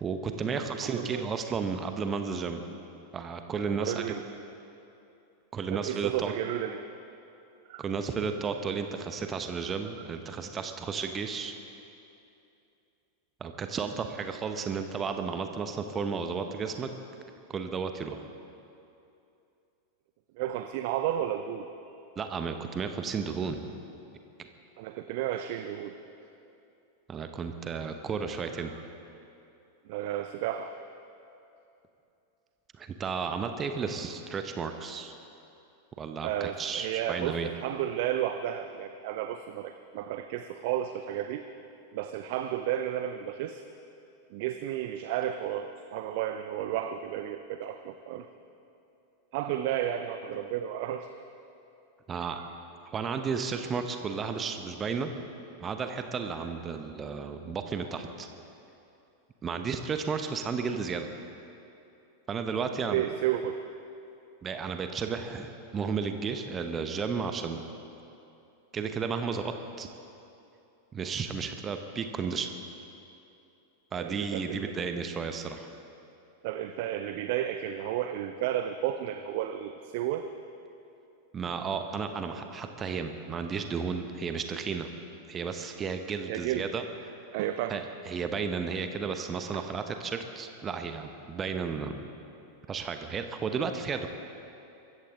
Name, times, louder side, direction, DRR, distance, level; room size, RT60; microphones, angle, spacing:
voice 1, 0.0-2.6 3.1-4.0 5.5-6.3 7.8-11.5 13.4-16.9 17.5-18.2 22.2-23.6 24.4-24.5 27.1-28.7 32.8-35.1 36.0-37.5 52.1-52.4 52.9-55.1 55.6-58.3 59.4-61.1 62.3-63.0 64.4-67.6 68.7-69.9 70.9-72.5 73.9-75.7 81.3-84.9 85.3-86.8 87.7-92.0 92.7-94.1, right 5 dB, 25° right, 7 dB, 0.9 m, -33 dB
voice 2, 0.8-1.2 3.7-4.3 5.7-6.9 7.7-7.9 20.4-21.7 24.8-25.9 29.9-30.8 36.2-41.5 41.9-43.6 44.3-48.3 49.3-51.1 52.2-52.5 62.9-63.6 74.0-74.6 76.4-80.3 86.3-86.7 87.3-87.8 89.5-89.6, right 11 dB, 50° right, 9 dB, 0.6 m, -32 dB
23.5 x 14.5 x 3.8 m, 2.7 s
figure-of-eight pair, 90°, 0 cm